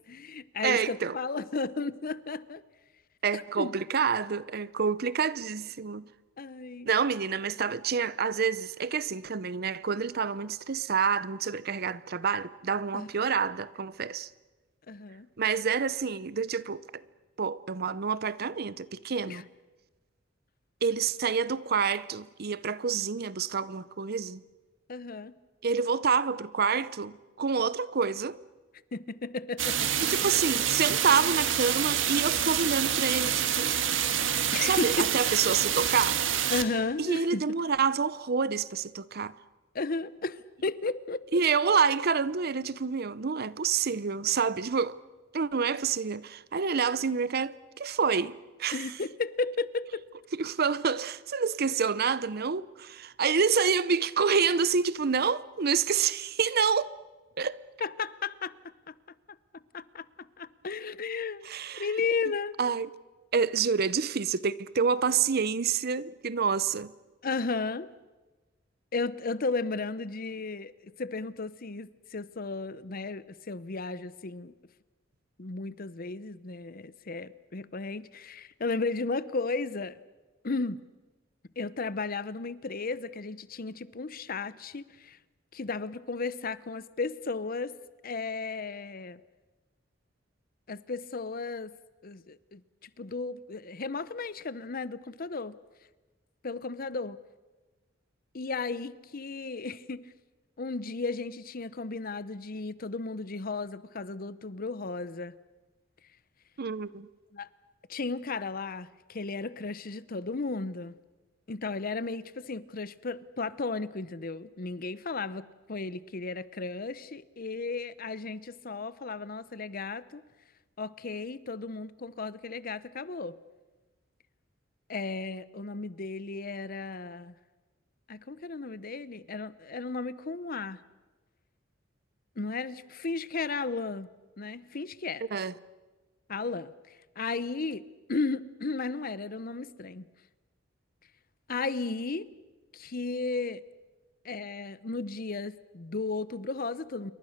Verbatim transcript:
É isso É, que eu tô então. falando. É complicado, é complicadíssimo. Ai, Não, menina, mas tava, tinha, às vezes, é que assim também, né? Quando ele tava muito estressado, muito sobrecarregado de trabalho, dava uma piorada, confesso. aham. Mas era assim, do tipo, pô, eu moro num apartamento, é pequeno. Ele saía do quarto, ia pra cozinha buscar alguma coisa, Aham. e ele voltava pro quarto com outra coisa. E tipo assim, sentava na cama e eu ficava olhando pra ele, tipo, sabe, até a pessoa se tocar? Aham. E ele demorava horrores pra se tocar. E eu lá encarando ele, tipo, meu, não é possível, sabe? Tipo, não é possível. Aí ele olhava assim pra minha cara, o que foi? Eu falava, você não esqueceu nada, não? Aí ele saía meio que correndo assim, tipo, não, não esqueci, não. Menina. Ai, é, juro, é difícil, tem que ter uma paciência que, nossa. Aham. Eu, eu tô lembrando de. Você perguntou se, se eu sou, né? Se eu viajo assim muitas vezes, né? Se é recorrente. Eu lembrei de uma coisa. Eu trabalhava numa empresa que a gente tinha tipo um chat que dava para conversar com as pessoas, é, as pessoas tipo do remotamente, né? Do computador, pelo computador. E aí que um dia a gente tinha combinado de ir todo mundo de rosa por causa do Outubro Rosa. Hum, Tinha um cara lá que ele era o crush de todo mundo. Então ele era meio tipo assim, o crush pla- platônico, entendeu? Ninguém falava com ele que ele era crush e a gente só falava, nossa, ele é gato, ok, todo mundo concorda que ele é gato, acabou. É, o nome dele era. Ai, como que era o nome dele? Era, era um nome com um A. Não era tipo, finge que era Alan, né? Finge que era. é. Alan. Aí, mas não era, era um nome estranho. Aí que é, no dia do Outubro Rosa, todo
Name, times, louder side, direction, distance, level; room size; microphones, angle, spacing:
voice 1, 0.1-2.6 3.3-3.7 6.4-6.9 12.9-13.1 14.9-15.3 19.3-19.4 24.9-25.3 28.9-30.1 30.7-30.8 34.5-35.1 36.5-37.4 39.7-41.3 48.7-50.0 57.8-58.5 58.9-59.0 59.7-60.1 60.4-61.5 61.8-62.6 67.2-67.9 68.9-74.5 75.4-80.0 80.4-80.8 81.6-85.2 85.5-87.7 88.0-89.2 90.7-91.7 92.0-95.5 96.4-97.2 98.3-100.1 100.6-105.3 107.3-107.5 107.9-110.9 111.5-120.2 120.8-123.4 124.9-127.3 128.1-130.8 132.4-134.1 134.4-135.2 136.3-136.7 137.2-140.1 141.5-142.3 142.7-143.6 144.2-147.1, left 3 dB, 50° left, 0.8 m, -34 dB
voice 2, 0.6-1.2 3.2-6.0 6.9-14.3 15.4-16.9 17.4-19.5 20.8-24.4 25.6-28.4 30.0-33.7 34.6-36.2 37.0-39.3 41.3-45.0 45.3-48.9 50.3-56.9 57.4-57.6 61.4-61.9 62.6-62.9 63.3-66.9 106.6-107.1 135.3-135.5, right 6 dB, 55° right, 0.7 m, -28 dB
sound 1, 29.6-36.6, right 9 dB, 75° right, 1.7 m, -27 dB
28.0 x 23.5 x 6.6 m
head